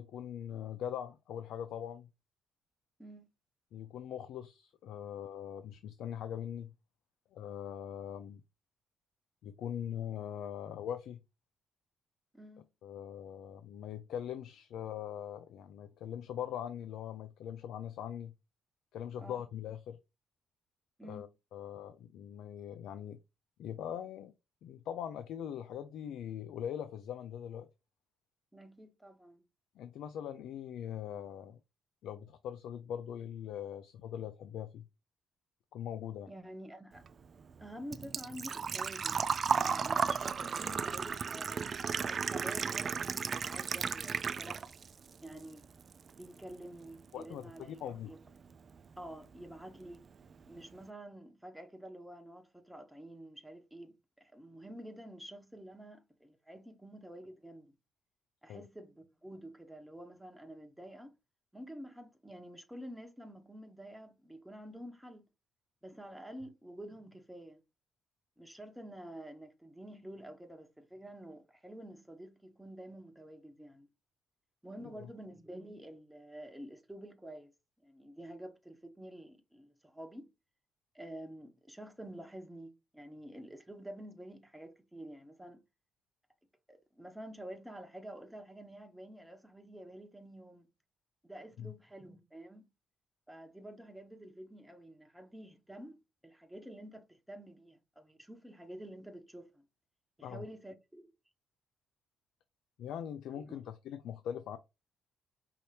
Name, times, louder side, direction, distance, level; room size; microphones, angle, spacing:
voice 1, 0.0-2.1 3.7-6.7 7.3-8.4 9.4-11.2 12.8-18.3 18.9-20.0 21.0-23.2 23.6-24.3 24.6-27.7 29.8-31.6 32.0-34.9 35.7-36.3 47.1-48.1 58.5-58.6 91.6-91.7 100.2-100.4 102.8-104.6, left 9 dB, 80° left, 0.4 m, -41 dB
voice 2, 12.3-12.7 19.2-19.4 21.0-21.3 28.5-29.4 36.3-37.1 37.6-39.2 39.5-44.6 45.2-45.6 46.2-48.2 49.0-50.0 50.5-57.8 58.4-61.1 61.5-65.3 65.8-67.6 68.4-73.9 74.6-77.5 77.8-80.3 80.9-85.6 86.7-90.7 91.2-92.7 93.3-99.7 100.2-101.1 103.3-103.6, right 1 dB, 5° right, 1.1 m, -49 dB
Engine / Trickle dribble / Fill (with liquid), 37.0-44.9 45.2-46.2 46.5-46.6 48.5-48.6 48.8-49.1 49.5-49.6 49.8-49.9, right 6 dB, 45° right, 0.4 m, -34 dB
5.5 x 2.8 x 3.3 m
cardioid pair, 90°, 0 cm